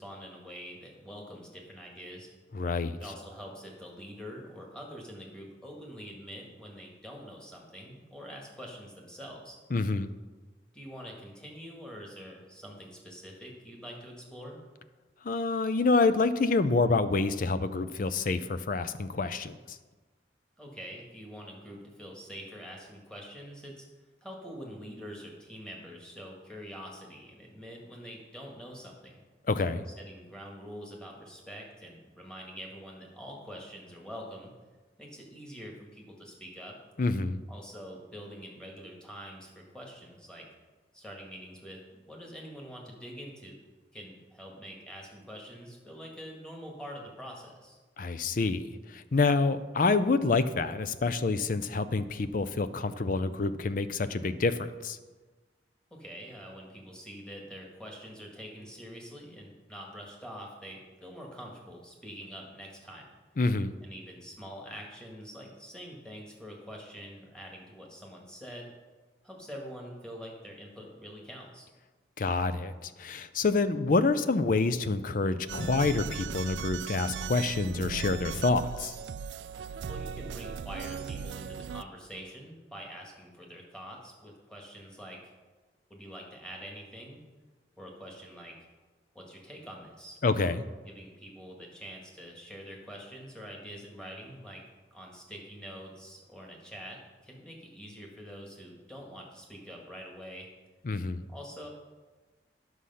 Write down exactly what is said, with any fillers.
respond in a way that welcomes different ideas. It Right. also helps if the leader or others in the group openly admit when they don't know something or ask questions themselves. Hmm. Do you want to continue, or is there something specific you'd like to explore? Uh, you know, I'd like to hear more about ways to help a group feel safer for asking questions. Okay, if you want a group to feel safer asking questions, it's helpful when leaders or team members show curiosity and admit when they don't know something. Okay. Setting ground rules about respect and reminding everyone that all questions are welcome makes it easier for people to speak up. Hmm. Also, building in regular times for questions, like starting meetings with, "What does anyone want to dig into?" can help make asking questions feel like a normal part of the process. I see. Now, I would like that, especially since helping people feel comfortable in a group can make such a big difference. Okay, uh, when people see that their questions are taken seriously and not brushed off, they feel more comfortable speaking up next time. Hmm. And even small actions like saying thanks for a question or adding to what someone said helps everyone feel like their input really counts. Got it. So then, what are some ways to encourage quieter people in a group to ask questions or share their thoughts? Well, you can bring quieter people into the conversation by asking for their thoughts with questions like, "Would you like to add anything?" Or a question like, "What's your take on this?" Okay. Giving people the chance to share their questions or ideas in writing, like on sticky notes or in a chat, can make it easier for those who don't want to speak up right away. Hmm. Also,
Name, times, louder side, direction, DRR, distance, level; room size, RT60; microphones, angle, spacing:
voice 1, 0.0-2.3 3.0-9.6 10.7-14.6 20.6-23.9 24.2-29.2 30.0-34.5 35.0-36.8 37.5-40.5 40.9-43.6 43.9-47.8 55.9-63.1 63.8-68.7 69.2-71.7 79.9-85.2 85.9-87.2 87.8-88.5 89.1-90.2 90.8-94.6 94.9-100.5 101.3-101.7, equal, 5° left, -1 dB, 1.7 m, -45 dB
voice 2, 2.5-3.0 9.7-10.1 15.2-19.8 29.5-29.8 37.0-37.4 48.0-55.0 63.4-63.7 72.2-79.0 90.2-90.6 100.8-101.2, left 3 dB, 50° left, 12 dB, 0.5 m, -27 dB
sound 1, 75.5-81.8, right 7 dB, 80° right, 0.3 m, -38 dB
10.0 x 6.3 x 5.6 m, 1.3 s
head